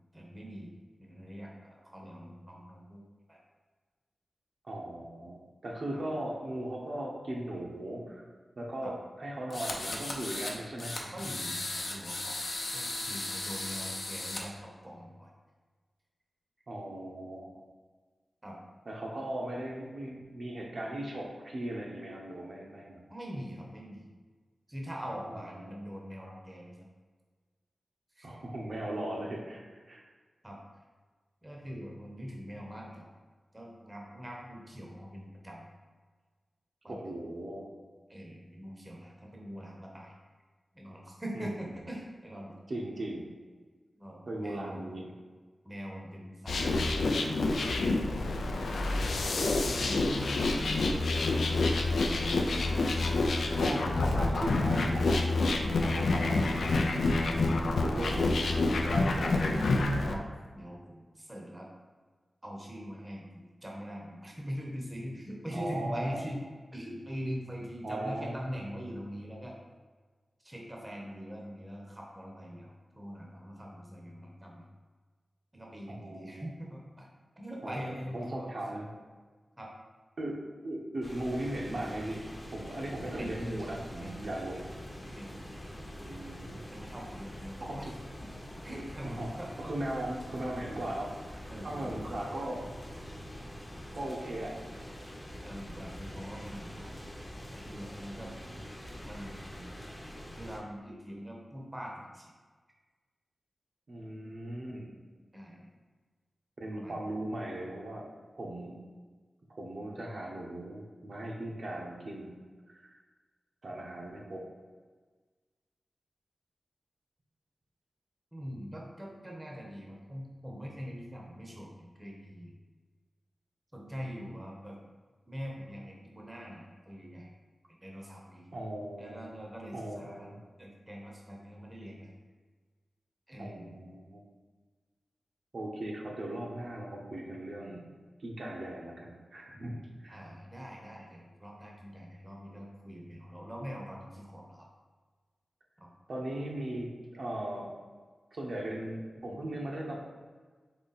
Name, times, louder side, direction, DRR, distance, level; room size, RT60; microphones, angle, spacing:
voice 1, 0.1-0.7 1.0-3.0 3.3-3.4 5.9-6.0 8.8-8.9 11.0-12.4 12.7-15.3 18.4-18.6 23.1-24.0 24.7-26.9 28.2-28.3 30.4-30.6 31.4-33.1 33.5-35.7 36.8-37.1 38.1-40.1 40.7-42.5 44.0-44.9 45.6-47.6 47.9-48.5 49.6-50.8 57.6-58.6 59.0-61.7 62.4-66.4 66.7-69.6 70.4-74.7 75.5-77.1 77.4-78.5 79.6-79.7 83.1-83.4 84.0-84.4 85.1-85.4 86.7-88.0 88.5-89.5 91.5-92.4 95.4-96.9 97.5-98.3 99.0-99.6 100.3-102.3 105.3-105.7 106.7-107.1 118.3-122.5 123.7-124.8 125.3-127.3 127.7-128.5 129.0-132.1 133.3-134.0 140.1-144.7 145.8-145.9, equal, 15° right, -1 dB, 0.7 m, -43 dB
voice 2, 4.6-8.2 8.6-11.1 16.7-17.6 18.9-23.0 25.3-25.7 28.2-30.0 36.9-37.7 41.3-41.4 42.7-43.2 44.3-45.1 48.9-49.1 53.6-55.4 55.8-56.9 57.8-59.6 65.5-66.2 67.8-68.4 75.9-76.5 77.6-78.9 80.2-84.7 86.0-86.6 87.6-88.0 89.0-92.7 93.9-94.7 98.2-98.7 103.9-104.9 106.6-108.1 108.4-108.8 109.5-112.3 112.7-113.0 113.6-114.5 128.5-129.3 129.7-130.4 133.4-134.2 135.5-137.9 138.2-140.2 146.1-147.7 148.3-150.0, right 1 dB, 60° right, -2 dB, 0.8 m, -38 dB
sound 1, 9.5-10.5 10.8-14.4, left 2 dB, 60° left, 0.7 m, -36 dB
sound 2, 46.5-60.2, left 2 dB, 90° left, 0.4 m, -28 dB
sound 3, 81.0-100.6, equal, 25° left, 0.8 m, -45 dB
3.9 x 3.4 x 4.0 m, 1.4 s
wide cardioid pair, 100°, 0 cm